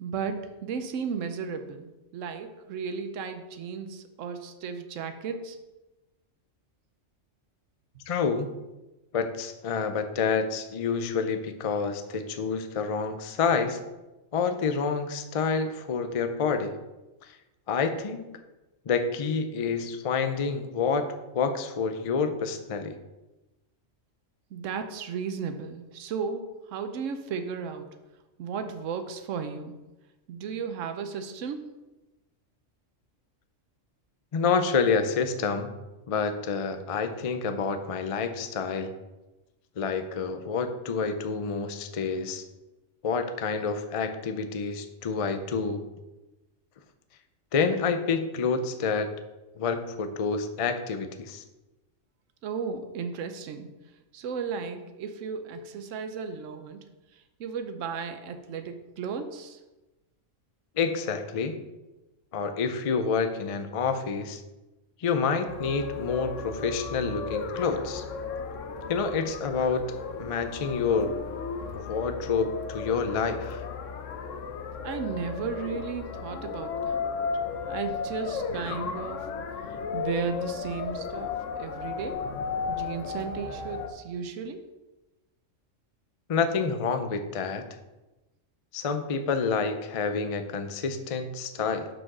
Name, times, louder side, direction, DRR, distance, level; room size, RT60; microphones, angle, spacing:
voice 1, 0.0-5.6 24.5-27.9 28.4-29.7 30.3-31.6 52.4-53.7 54.1-56.8 57.4-59.6 74.8-77.1 77.6-79.3 79.7-82.2 82.7-84.6, right 6 dB, 75° right, 8 dB, 1.1 m, -35 dB
voice 2, 8.1-8.5 9.1-13.8 14.3-16.7 17.3-17.4 17.7-18.3 18.9-21.1 21.3-23.0 34.3-35.7 36.1-38.9 39.8-42.4 43.0-45.8 47.5-49.1 49.6-51.4 60.8-61.5 62.3-64.4 65.0-68.0 68.9-69.9 70.2-71.2 71.7-73.6 86.3-87.6 88.7-91.9, left 5 dB, 45° left, 8 dB, 0.4 m, -28 dB
sound 1, 65.5-83.9, left 5 dB, 75° left, 1.1 m, -35 dB
6.2 x 5.0 x 6.0 m, 1.1 s
omnidirectional pair, 1.3 m